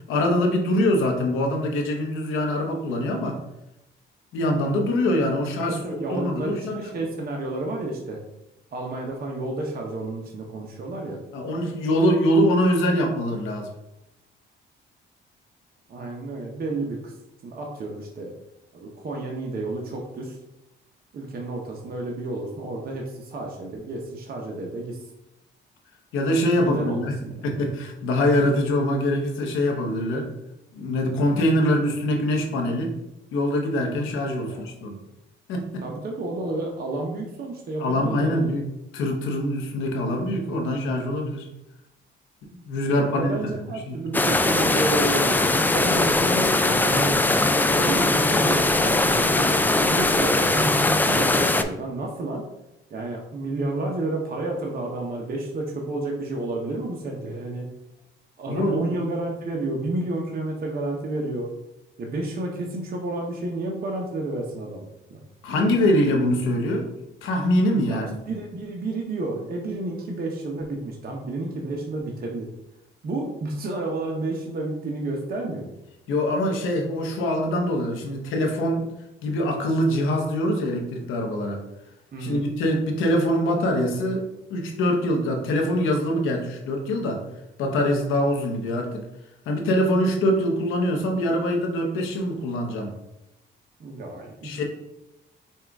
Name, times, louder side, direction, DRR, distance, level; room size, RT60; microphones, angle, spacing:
voice 1, 0.1-3.4 4.3-6.9 11.3-13.7 26.1-27.2 27.4-30.3 30.7-32.9 33.3-35.0 35.5-35.8 37.8-38.7 38.9-41.5 42.5-43.5 43.9-44.0 58.5-59.0 65.4-66.9 67.2-68.2 76.1-78.9 79.2-81.6 82.2-84.2 84.5-87.2 87.6-89.0 89.5-92.9 94.4-94.6, left 1 dB, 90° left, 2 dB, 0.9 m, -24 dB
voice 2, 5.6-8.2 8.7-11.2 15.9-17.1 17.4-18.3 18.7-20.4 21.1-25.1 26.6-27.4 34.4-34.7 35.8-38.6 42.9-47.3 47.7-52.5 52.9-57.7 58.4-61.5 62.0-65.2 67.8-72.5 73.0-75.7 82.1-82.5 93.8-94.6, right 2 dB, 50° right, 0 dB, 0.8 m, -31 dB
the sound of big stream in the mountains - front, 44.1-51.6, left 2 dB, 10° left, 0.3 m, -20 dB
5.5 x 2.4 x 3.5 m, 0.88 s
cardioid pair, 90°, 20 cm